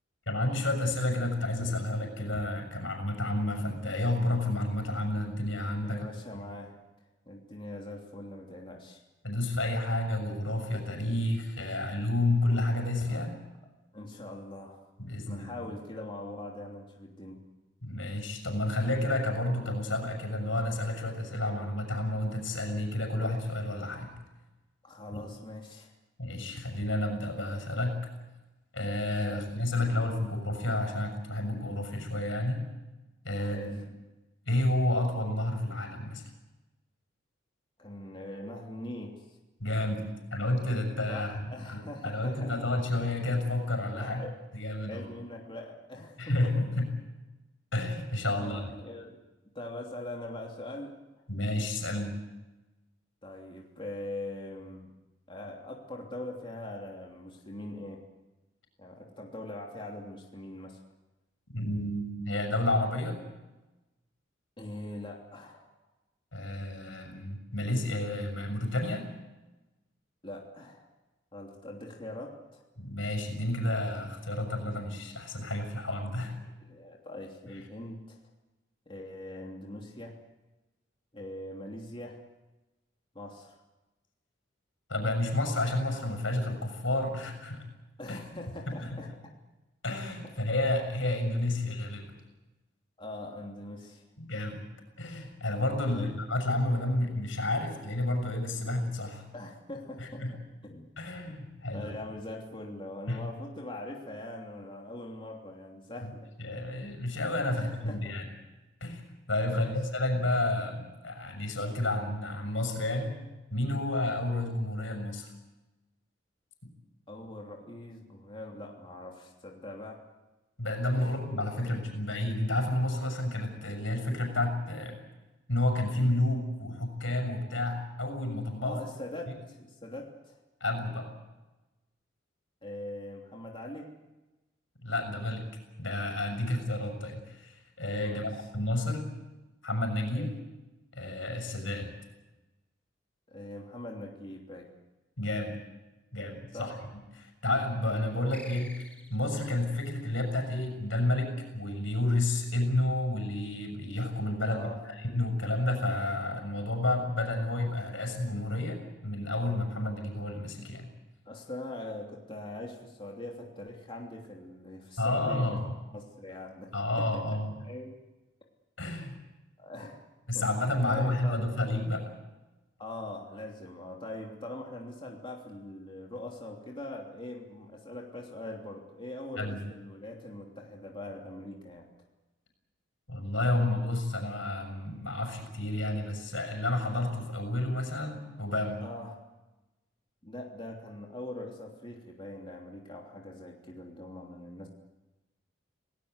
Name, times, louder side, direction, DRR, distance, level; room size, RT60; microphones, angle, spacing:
voice 1, 0.3-6.1 9.2-13.3 15.0-15.7 17.8-24.1 25.1-25.2 26.2-28.0 28.7-32.6 33.2-33.8 34.5-36.2 39.6-44.2 44.5-45.1 46.2-46.9 47.7-48.6 51.3-52.2 61.5-63.2 66.3-69.1 72.8-76.4 84.9-87.6 88.1-88.2 88.7-88.9 89.8-92.1 94.2-94.7 95.0-99.2 100.0-100.3 101.0-101.9 103.1-103.2 106.4-108.3 108.8-109.0 109.3-113.2 113.5-115.3 120.6-125.0 125.5-128.8 129.3-129.4 130.6-131.1 134.8-135.4 135.8-139.1 139.6-140.3 140.9-141.9 145.2-145.6 146.1-146.7 147.2-148.7 149.1-160.9 165.0-165.7 166.7-167.5 168.8-169.1 170.3-172.0 179.4-179.6 183.1-188.8, left 1 dB, 85° left, 5 dB, 6.6 m, -30 dB
voice 2, 5.8-6.8 7.3-9.0 13.1-13.2 13.9-14.8 15.3-17.4 24.8-25.9 29.2-29.5 33.4-33.7 37.8-39.4 41.1-42.6 43.9-44.3 44.9-46.7 48.3-49.2 49.5-51.2 53.2-54.9 55.3-58.0 58.8-60.8 64.6-65.7 70.2-70.9 71.3-72.6 76.4-78.2 78.9-80.2 81.1-82.2 83.1-83.6 88.0-89.1 93.0-94.0 95.9-96.1 99.3-100.9 101.3-101.4 101.7-106.3 107.5-108.0 109.5-109.7 117.1-120.0 121.0-121.1 128.6-130.4 132.6-133.9 138.0-138.3 140.1-140.3 143.3-144.7 146.5-146.8 148.2-148.6 154.5-154.8 161.2-165.6 165.9-167.4 167.6-168.0 169.6-170.0 170.3-170.5 170.9-171.4 172.8-181.9 188.8-189.2 190.2-194.7, left 1 dB, 25° left, 0 dB, 3.0 m, -42 dB
sound 1, 148.3-149.5, left 2 dB, 5° left, 3.1 m, -48 dB
28.5 x 18.5 x 8.2 m, 1.1 s
head